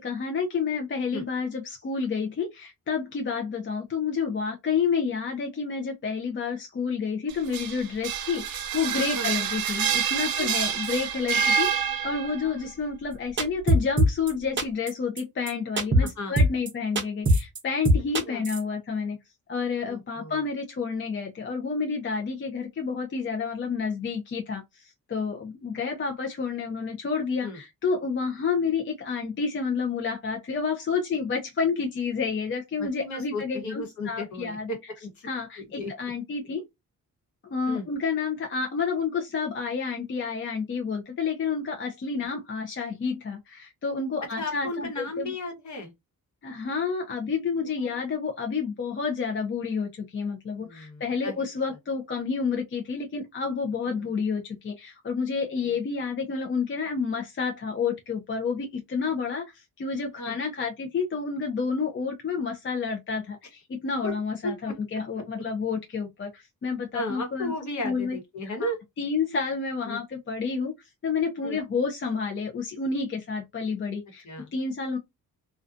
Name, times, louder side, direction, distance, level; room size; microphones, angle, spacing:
voice 1, 0.0-2.5 2.9-8.4 8.7-11.7 12.0-17.2 17.6-19.1 19.5-24.6 25.1-25.3 25.6-27.5 27.8-34.7 35.3-35.5 36.0-36.6 37.5-43.4 43.8-44.9 45.2-45.3 46.4-49.9 50.1-50.5 51.0-54.4 55.1-58.6 58.9-59.4 59.8-63.2 63.8-66.3 66.6-67.5 67.8-68.2 68.6-68.7 69.0-70.7 71.0-74.0 74.5-75.0, left 5 dB, 35° left, 0.5 m, -29 dB
sound 1, 7.3-12.5, right 8 dB, 90° right, 0.5 m, -27 dB
sound 2, 13.4-14.3 14.6-14.9 15.2-15.3 15.5-15.6 15.8-16.1 16.4-16.7 16.9-17.6 17.8-18.6, right 1 dB, 35° right, 0.6 m, -20 dB
voice 2, 16.0-16.4 18.3-18.4 19.8-20.4 27.4-27.6 32.8-35.3 35.8-35.9 37.7-37.9 44.4-45.9 47.6-48.1 50.6-51.3 53.9-54.1 55.6-55.7 60.2-60.3 64.0-64.2 64.4-65.0 66.9-68.8 69.8-70.0 71.4-71.6 74.2-74.5, left 1 dB, 55° left, 1.1 m, -35 dB
2.5 x 2.2 x 2.4 m
wide cardioid pair, 160°, 34 cm